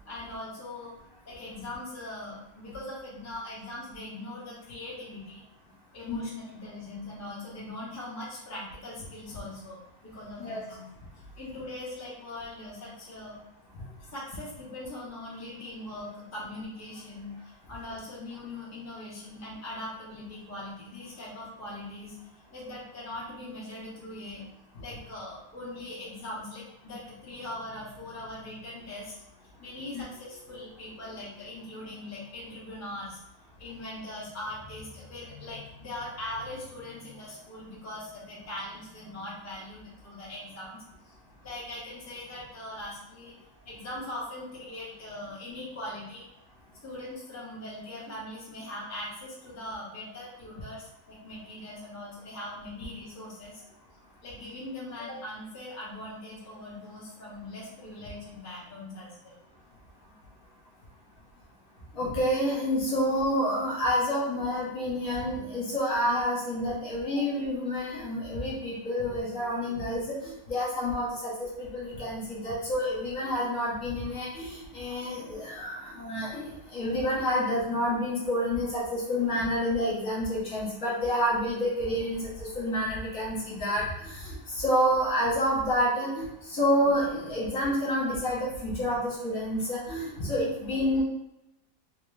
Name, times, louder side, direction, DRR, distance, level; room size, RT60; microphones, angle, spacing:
voice 1, 0.0-5.4 5.9-10.9 11.4-13.3 14.1-22.1 22.5-33.2 33.6-41.2 41.4-43.4 43.6-46.2 46.8-53.6 54.2-59.4 60.0-60.1 75.8-76.2, left 1 dB, 10° left, -7 dB, 1.1 m, -41 dB
voice 2, 61.9-91.0, equal, 55° left, -6 dB, 1.6 m, -29 dB
3.7 x 2.9 x 3.3 m, 0.86 s
omnidirectional pair, 1.8 m